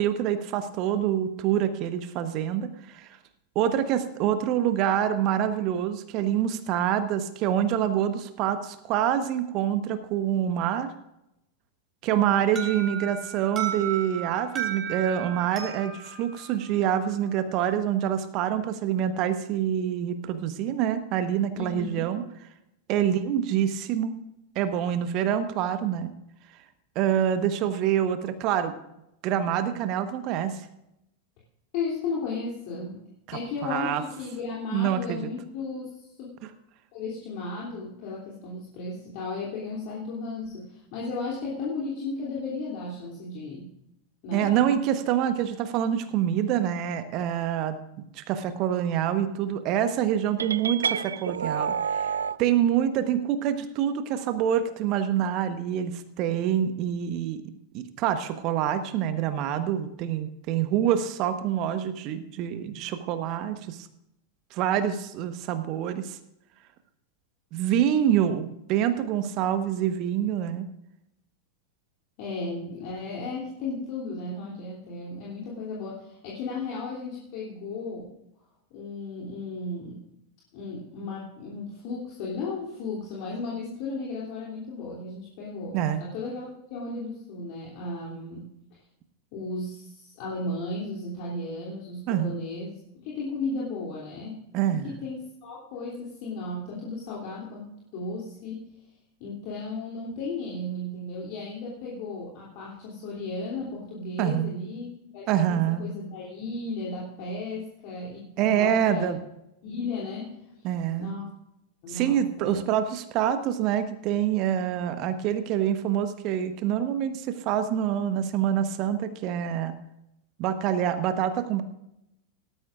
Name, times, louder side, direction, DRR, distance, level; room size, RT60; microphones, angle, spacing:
voice 1, 0.0-3.1 3.5-10.9 12.0-22.2 22.9-24.1 24.5-26.1 26.9-28.7 29.2-30.6 33.3-34.0 34.7-35.3 44.3-47.8 48.1-52.1 52.4-57.4 57.7-63.9 64.5-66.2 67.5-70.7 85.7-86.0 92.1-92.3 94.5-94.9 104.2-104.6 105.3-105.9 108.4-109.2 110.6-111.1 111.9-119.8 120.4-121.6, right 10 dB, 40° right, 11 dB, 1.1 m, -26 dB
Alarm, 12.6-17.3, right 10 dB, 25° right, 3.1 m, -35 dB
voice 2, 21.5-22.1 22.9-23.3 31.7-33.0 33.3-36.4 36.9-43.7 44.2-44.5 72.2-78.1 78.7-80.0 80.5-88.5 89.3-98.7 99.2-109.1 109.6-110.4 111.0-111.3 111.8-112.6, left 3 dB, 45° left, -4 dB, 3.0 m, -35 dB
sound 1, 50.4-52.4, right 7 dB, 70° right, 0.3 m, -28 dB
17.5 x 13.5 x 2.5 m, 0.83 s
figure-of-eight pair, 90°, 0 cm